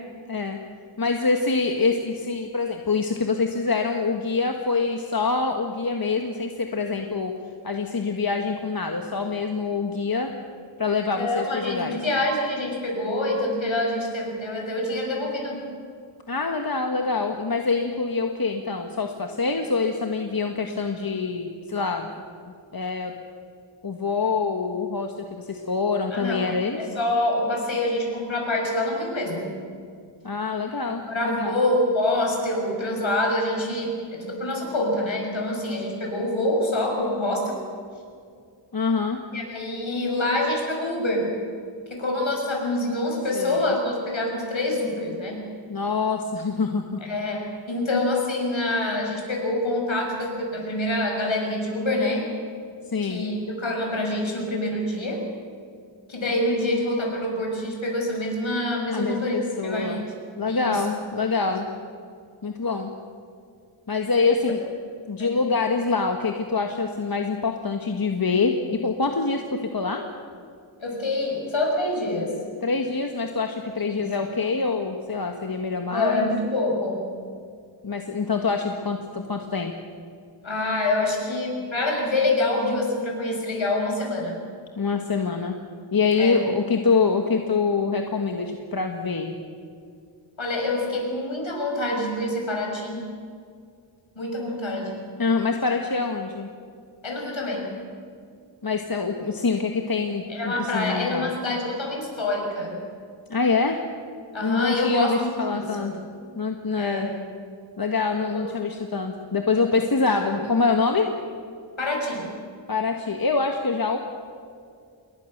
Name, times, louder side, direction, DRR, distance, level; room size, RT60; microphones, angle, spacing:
voice 1, 0.3-0.6 1.0-7.3 7.6-10.3 10.8-12.0 16.3-22.1 22.7-23.1 23.8-26.8 30.2-31.6 38.7-39.2 43.3-43.7 45.7-47.0 52.9-53.3 58.9-60.0 60.3-61.7 62.4-62.9 63.9-64.6 65.1-69.4 69.7-70.0 72.6-76.3 77.8-79.7 84.8-85.5 85.9-89.3 95.2-96.5 98.6-101.3 103.3-103.8 104.4-105.9 106.3-107.1 107.8-111.1 112.7-114.0, left 4 dB, 45° left, 4 dB, 1.6 m, -25 dB
voice 2, 11.1-15.6 26.1-26.5 26.8-29.5 31.1-37.6 39.3-41.3 41.9-45.5 47.0-52.3 53.0-55.2 56.1-60.1 60.5-60.8 61.5-61.6 64.2-64.5 65.2-65.3 70.8-72.4 73.9-74.1 75.9-77.1 80.4-84.4 86.2-86.5 90.4-93.1 94.2-95.0 97.0-97.7 100.3-102.8 104.3-105.9 106.8-107.2 108.3-108.4 110.4-110.5 111.8-112.3, left 1 dB, 70° left, 0 dB, 6.9 m, -26 dB
28.5 x 22.0 x 6.7 m, 2.3 s
wide cardioid pair, 105°, 48 cm